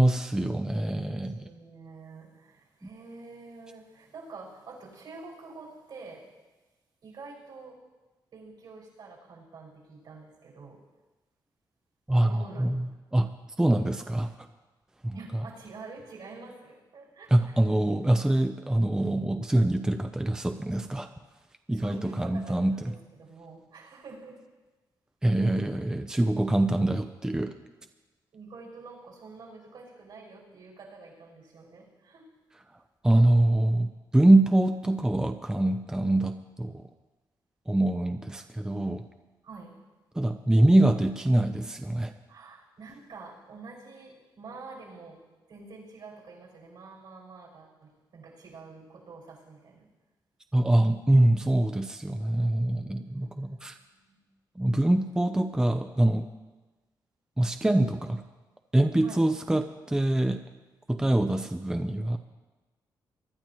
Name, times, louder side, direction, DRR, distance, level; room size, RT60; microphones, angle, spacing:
voice 1, 0.0-1.4 12.1-12.9 13.1-13.3 13.6-14.3 15.0-15.4 17.3-21.1 21.7-22.9 25.2-27.6 33.0-36.8 37.7-39.0 40.2-42.1 50.5-53.7 54.6-56.3 57.4-58.2 58.7-60.4 60.9-62.2, right 1 dB, 10° right, 7 dB, 0.6 m, -24 dB
voice 2, 1.0-6.3 7.0-7.8 8.3-10.8 12.2-12.8 15.1-17.6 21.7-22.9 23.2-24.4 28.3-32.3 39.4-39.8 42.3-45.2 45.5-49.9 53.1-54.2 59.0-59.3, right 3 dB, 70° right, -3 dB, 5.6 m, -47 dB
23.0 x 11.5 x 3.0 m, 1.2 s
cardioid pair, 105°, 8 cm